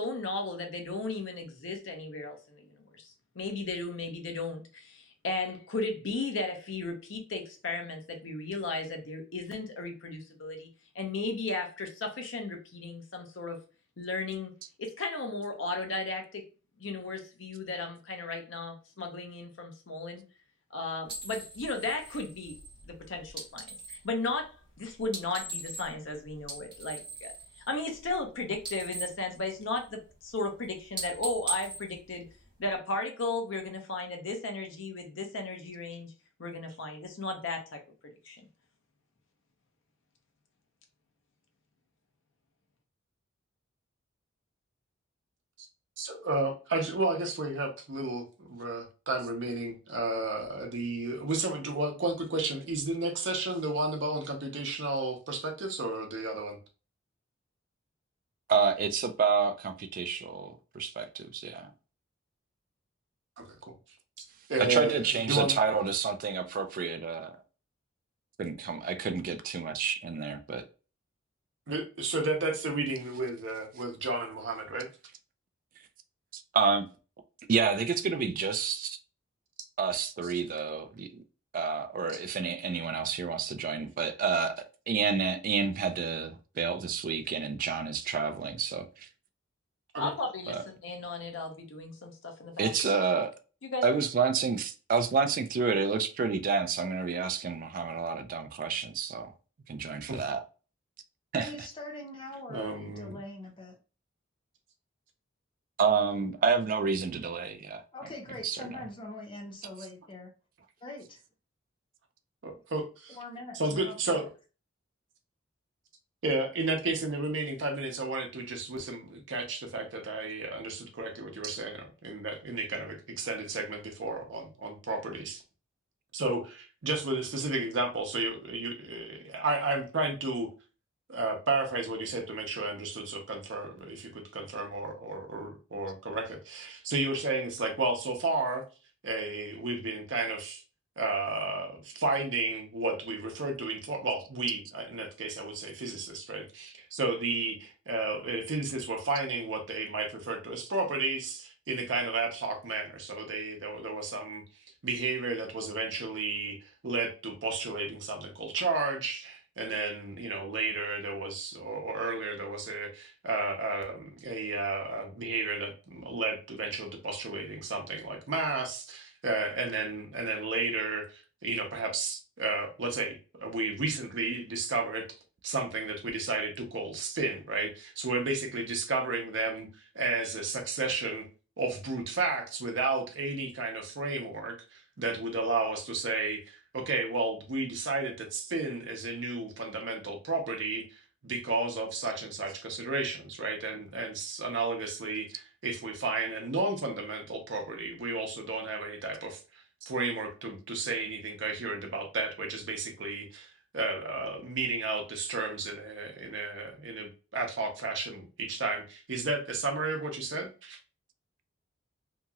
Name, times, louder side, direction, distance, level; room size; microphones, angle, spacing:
voice 1, 0.0-10.7 10.9-13.6 14.0-14.5 14.8-16.4 16.8-20.2 20.7-22.6 22.8-24.5 24.8-32.3 32.6-36.1 36.4-37.8 38.2-38.4 90.0-92.7 93.6-94.0, left 3 dB, 80° left, 0.8 m, -35 dB
sound 1, 21.1-24.1 25.0-26.1 26.4-28.3 28.5-30.1 30.4-30.6 30.9-32.8, right 2 dB, 25° right, 1.1 m, -39 dB
voice 2, 46.0-56.6 63.4-63.7 64.2-64.3 64.5-65.6 71.7-74.9 89.9-90.1 100.1-100.2 102.5-103.1 112.4-113.2 113.5-114.3 116.2-125.4 126.1-130.5 131.1-138.6 139.0-140.6 141.0-154.4 154.8-175.0 175.4-179.7 179.9-181.3 181.6-210.8, right 3 dB, 70° right, 0.7 m, -32 dB
voice 3, 58.5-61.7 64.6-67.3 68.4-70.6 76.3-76.8 77.5-79.0 79.8-81.2 81.5-88.9 90.5-90.6 92.6-93.3 93.8-99.3 99.7-100.4 101.3-101.7 105.8-107.8 108.4-108.6 121.4-121.5, right 5 dB, 45° right, 0.3 m, -29 dB
voice 4, 101.4-103.8 107.9-110.3 110.8-111.2 113.2-114.3, left 2 dB, 25° left, 0.7 m, -43 dB
2.9 x 2.8 x 2.3 m
head